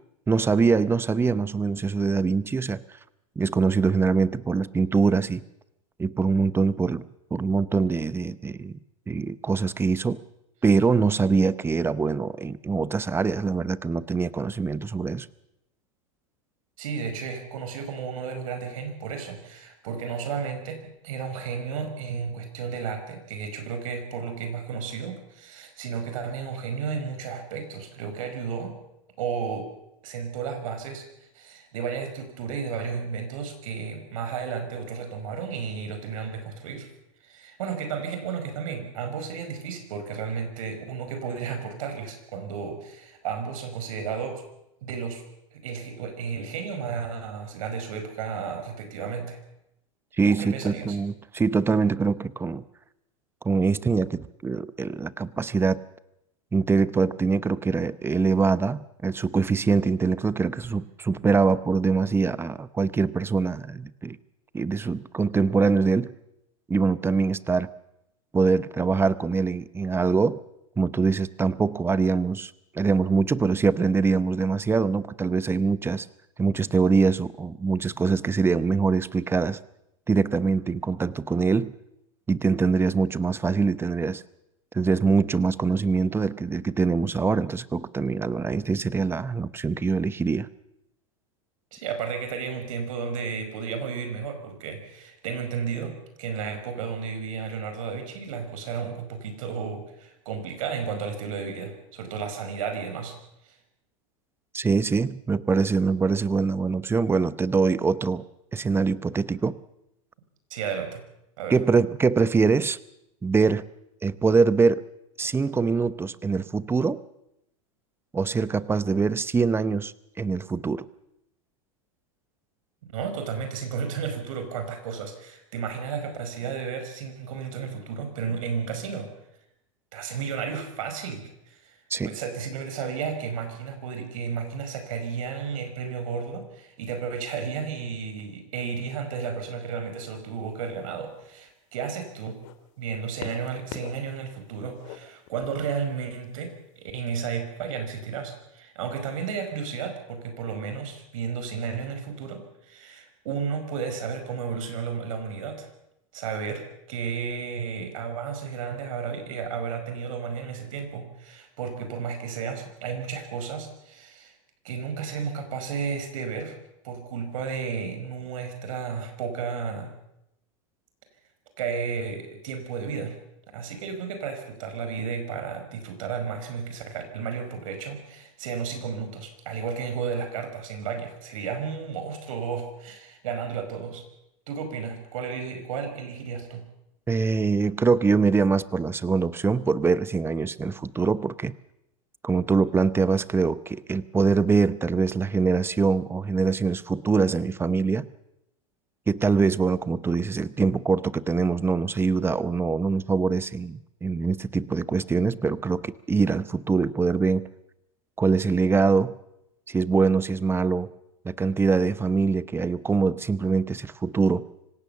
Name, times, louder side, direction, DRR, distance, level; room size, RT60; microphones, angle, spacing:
voice 1, 0.3-2.8 3.4-5.4 6.0-7.0 7.3-8.7 9.1-10.2 10.6-15.3 50.2-52.6 53.4-55.8 56.5-64.2 64.5-66.1 66.7-67.7 68.3-70.4 70.8-76.1 76.4-79.6 80.1-81.7 82.3-84.2 84.7-90.5 104.5-108.2 108.5-109.6 111.5-112.8 113.2-113.6 114.0-114.8 115.2-117.0 118.1-120.9 131.9-132.1 187.1-191.5 192.2-198.1 199.1-207.5 208.2-209.1 209.7-210.9 211.2-214.4, right 4 dB, 15° right, 17 dB, 0.9 m, -23 dB
voice 2, 16.8-28.8 29.2-29.7 30.0-36.9 37.2-44.4 44.8-45.2 45.5-49.4 50.2-51.0 91.7-103.2 103.4-103.6 110.5-111.0 111.4-111.6 122.8-129.1 129.9-131.8 132.0-142.4 142.8-155.7 156.1-164.3 164.6-166.6 166.8-169.9 171.6-173.2 173.5-184.1 184.5-186.6, right 6 dB, 70° right, 7 dB, 5.3 m, -33 dB
sound 1, 140.1-140.4 141.2-142.5 143.2-144.1 144.4-145.8 146.7-146.8, left 12 dB, 60° left, 2.6 m, -43 dB
25.0 x 17.0 x 7.0 m, 0.84 s
hypercardioid pair, 110°, 18 cm